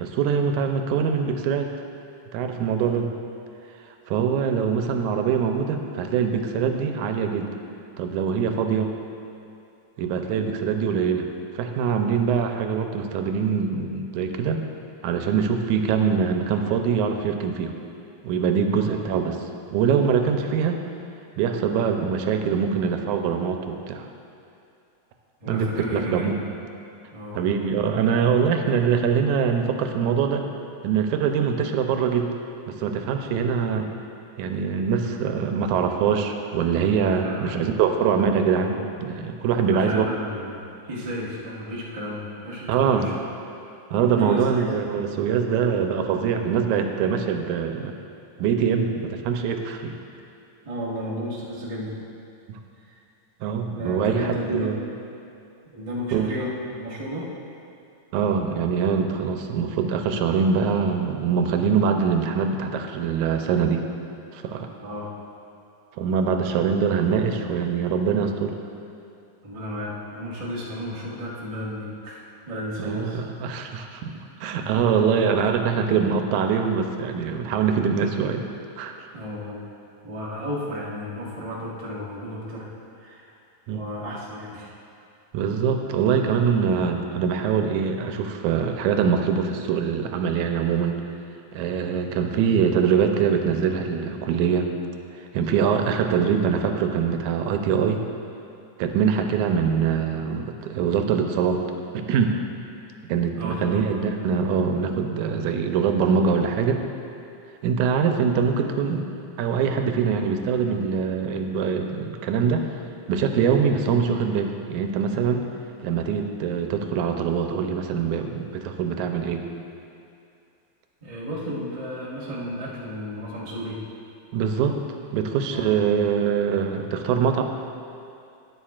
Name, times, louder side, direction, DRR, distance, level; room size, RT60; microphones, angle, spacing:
voice 1, 0.0-1.7 2.3-3.1 4.1-7.5 8.0-8.9 10.0-11.3 11.6-14.6 15.0-17.8 18.2-19.4 19.7-20.8 21.4-24.1 25.5-26.4 27.3-30.4 30.8-32.3 32.7-33.9 34.4-40.1 42.7-43.1 43.9-48.0 48.4-50.0 52.5-52.6 53.4-54.8 56.1-56.3 58.1-63.9 64.3-64.7 66.0-68.5 72.8-74.1 74.4-78.4 78.8-78.9 83.7-83.8 85.3-91.0 91.5-94.7 95.3-98.0 98.8-101.6 101.9-102.4 103.1-106.8 107.6-109.1 109.4-112.6 113.1-115.4 115.8-119.4 124.3-124.8 125.1-127.4, right 6 dB, 85° right, 5 dB, 2.0 m, -23 dB
voice 2, 25.4-26.3 27.1-27.4 37.2-37.9 39.6-43.1 43.9-44.7 50.6-52.0 52.8-53.0 53.7-54.8 55.7-57.3 64.8-65.1 69.4-73.5 74.4-74.8 79.1-79.6 80.0-83.3 83.7-84.7 103.3-104.1 121.0-123.8 125.5-125.7, equal, 45° right, -6 dB, 0.4 m, -33 dB
13.0 x 9.5 x 2.4 m, 2.6 s
omnidirectional pair, 3.4 m